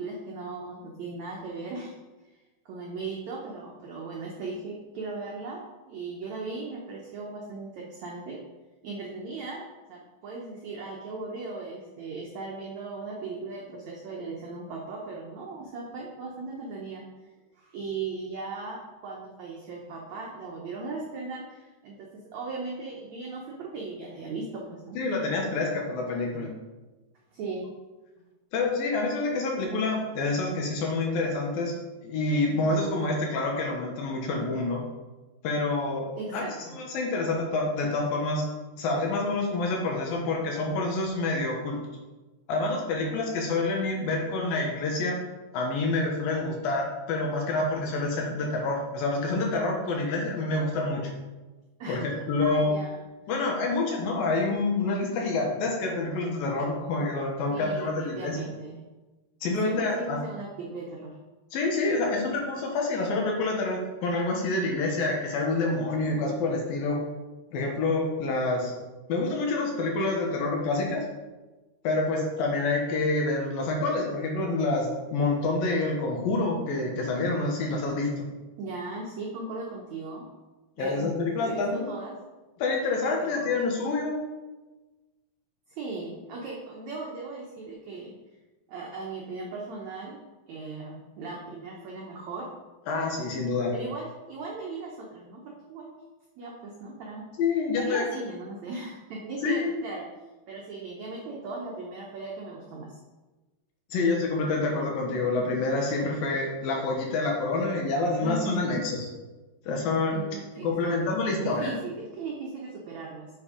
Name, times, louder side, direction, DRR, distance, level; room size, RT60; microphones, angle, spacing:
voice 1, 0.0-2.0 2.6-8.4 8.8-17.0 17.5-25.0 27.3-27.7 36.1-36.8 51.8-52.0 52.4-53.0 57.5-58.8 59.5-61.2 78.6-80.3 80.8-82.1 83.2-83.6 85.7-88.1 88.7-90.2 90.5-92.5 93.7-95.9 96.4-97.2 97.8-100.0 100.5-103.0 108.2-108.9 110.1-111.0 111.4-113.3, right 3 dB, 80° right, -2 dB, 1.6 m, -37 dB
voice 2, 25.0-26.5 28.5-31.8 32.0-34.8 35.4-36.1 36.3-38.5 38.8-41.8 42.5-45.2 45.5-51.1 51.9-52.7 53.3-58.4 59.4-60.2 61.5-67.0 67.5-68.7 69.1-71.1 71.8-78.1 80.8-81.9 82.6-84.2 92.9-93.8 97.4-98.0 99.4-99.7 103.9-109.0 109.7-110.2 110.6-111.7, left 3 dB, 70° left, 1 dB, 2.7 m, -27 dB
7.5 x 6.4 x 5.0 m, 1.2 s
omnidirectional pair, 4.8 m